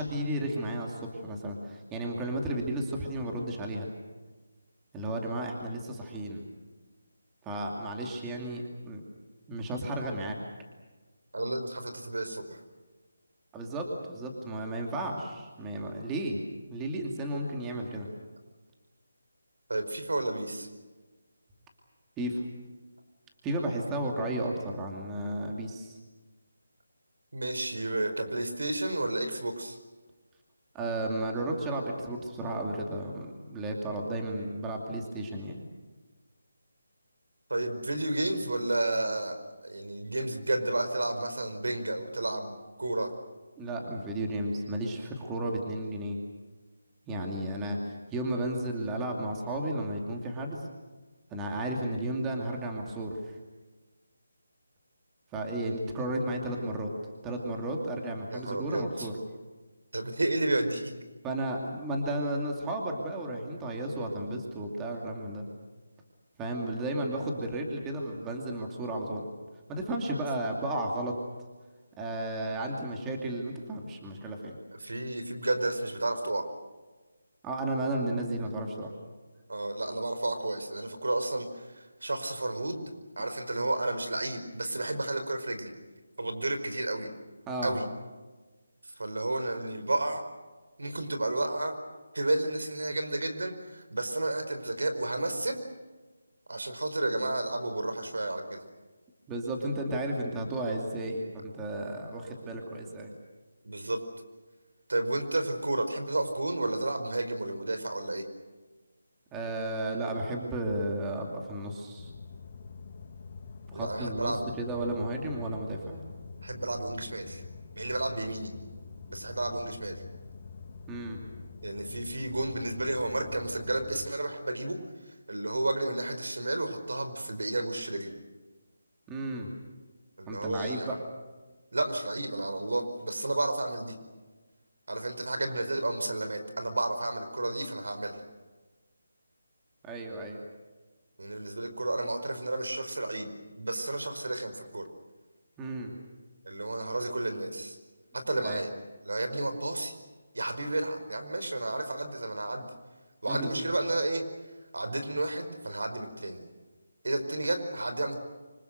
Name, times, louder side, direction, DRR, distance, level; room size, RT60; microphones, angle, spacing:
voice 1, 0.0-3.9 4.9-6.4 7.5-9.0 9.5-10.3 13.5-16.4 16.7-18.1 22.2-22.4 23.4-26.0 30.7-35.6 43.6-46.2 47.1-50.6 51.3-53.3 55.3-56.9 57.2-59.1 61.2-65.5 66.4-69.3 69.7-71.1 72.0-74.5 77.4-78.9 83.5-83.7 87.5-87.8 99.3-103.1 109.3-112.1 113.7-116.0 120.9-121.2 129.1-129.5 130.3-131.0 139.8-140.4 145.6-145.9 148.4-148.6 153.3-153.5, right 1 dB, 10° right, 1 dB, 2.5 m, -33 dB
voice 2, 11.3-12.6 19.7-20.7 27.3-29.8 37.5-39.4 39.6-43.1 58.3-59.1 59.9-60.9 70.1-70.2 74.8-76.5 79.5-82.8 83.2-85.7 86.2-87.1 87.6-87.9 88.8-90.2 90.8-91.8 92.1-95.6 96.5-98.6 103.6-104.0 104.9-108.2 113.7-114.5 116.4-117.4 117.7-118.5 119.1-120.0 121.6-124.8 125.3-128.1 130.2-131.0 131.7-133.9 134.9-138.2 141.2-143.3 143.6-144.9 146.4-147.8 148.1-148.7 149.0-149.9 150.3-152.7 153.2-154.2 154.7-156.4 157.0-158.2, right 2 dB, 90° right, 7 dB, 5.0 m, -31 dB
sound 1, 112.0-124.1, left 5 dB, 35° left, 1.4 m, -45 dB
27.5 x 25.5 x 6.7 m, 1.3 s
figure-of-eight pair, 170°, 0 cm